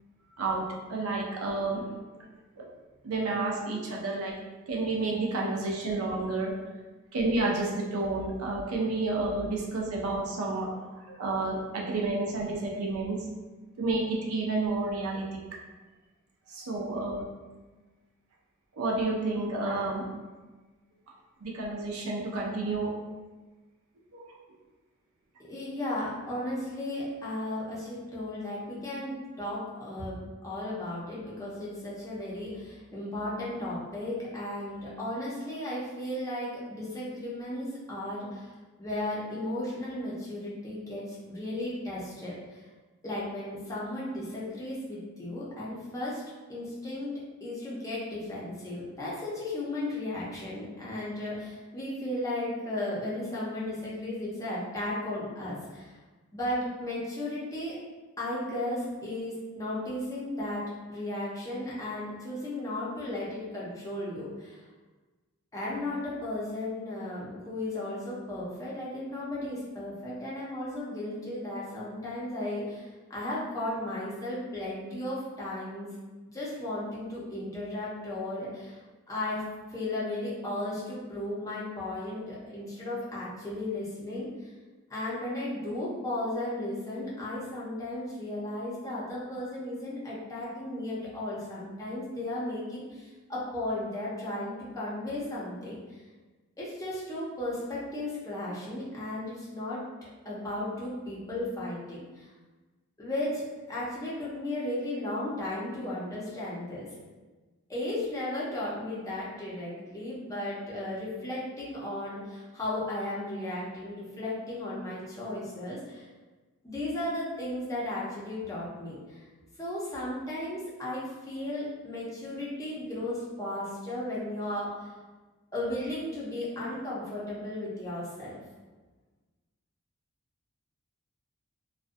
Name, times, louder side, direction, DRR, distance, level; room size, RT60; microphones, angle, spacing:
voice 1, 0.9-1.8 2.6-2.7 3.0-4.3 4.7-6.5 7.1-10.7 11.1-13.2 13.8-15.3 16.5-17.3 18.8-20.1 21.4-22.9 24.1-24.4, right 2 dB, 70° right, -2 dB, 0.5 m, -30 dB
voice 2, 25.4-38.5 38.8-42.6 43.0-46.2 46.5-55.9 56.3-57.8 58.2-64.6 65.5-75.9 76.3-78.8 79.1-79.4 79.7-84.5 84.9-96.0 96.6-99.9 100.2-102.3 103.0-106.9 107.7-116.1 116.6-119.2 119.6-124.9 125.5-128.4, left 1 dB, 15° left, -7 dB, 0.6 m, -35 dB
2.4 x 2.1 x 2.5 m, 1.3 s
head